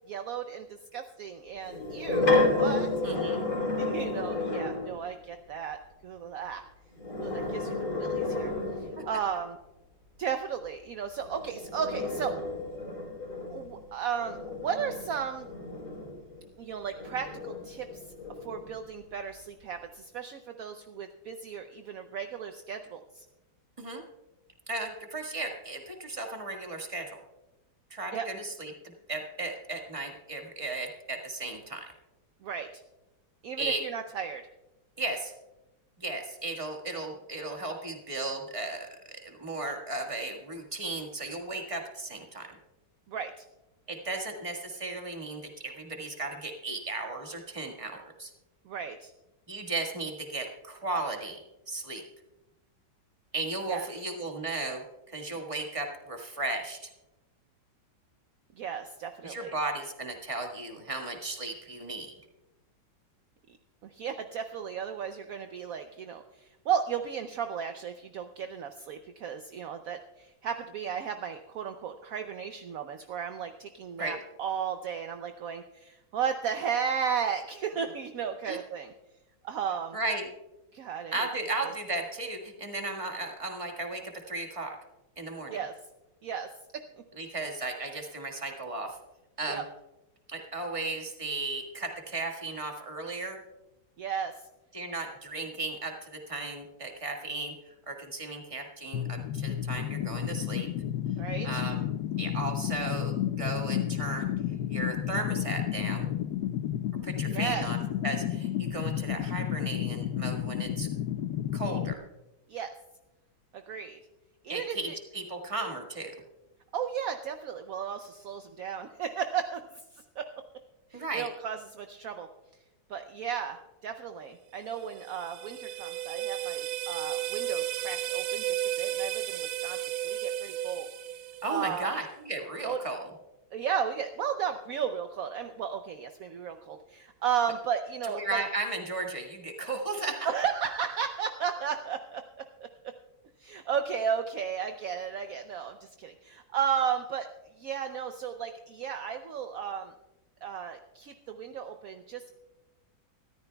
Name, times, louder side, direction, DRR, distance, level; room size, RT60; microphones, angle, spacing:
voice 1, 0.1-2.9 3.8-6.6 7.2-8.5 8.8-9.6 10.2-12.4 13.5-15.5 16.6-18.0 18.4-23.2 28.1-28.3 32.4-32.7 33.4-34.4 43.1-43.4 48.7-49.1 53.7-53.9 58.6-59.6 63.8-78.9 79.4-80.0 80.7-81.3 81.6-81.7 85.5-85.7 86.2-86.5 89.5-89.6 94.0-94.3 101.2-101.6 107.3-107.7 112.5-112.7 113.5-114.0 114.4-115.0 116.7-119.8 120.2-120.3 120.9-122.3 122.9-130.9 131.5-131.9 132.6-132.8 133.5-138.4 140.2-142.2 143.4-147.3 147.6-149.9 150.4-152.3, right 7 dB, 65° right, 7 dB, 0.8 m, -34 dB
sound 1, 1.6-5.0 6.9-9.3 11.2-16.4 17.0-18.7, left 2 dB, 50° left, 4.1 m, -31 dB
voice 2, 3.0-3.4 23.8-24.0 24.7-27.2 27.9-31.9 33.6-33.8 35.0-35.3 36.0-38.9 39.2-42.6 43.9-48.3 49.5-51.4 51.7-52.0 53.3-56.9 59.2-62.1 74.0-74.2 78.4-78.6 79.9-80.3 81.1-84.8 85.2-85.6 87.1-89.0 89.4-89.6 90.3-93.4 94.7-100.7 101.4-101.9 102.2-104.3 104.7-106.1 107.0-110.9 111.5-112.0 114.5-116.1 120.9-121.3 131.4-133.1 138.0-140.3, right 2 dB, 20° right, 2 dB, 1.6 m, -35 dB
sound 2, 98.9-111.9, left 11 dB, 70° left, 1.0 m, -31 dB
sound 3, 124.7-131.8, right 12 dB, 85° right, 1.4 m, -33 dB
24.5 x 13.5 x 2.3 m, 1.0 s
omnidirectional pair, 2.1 m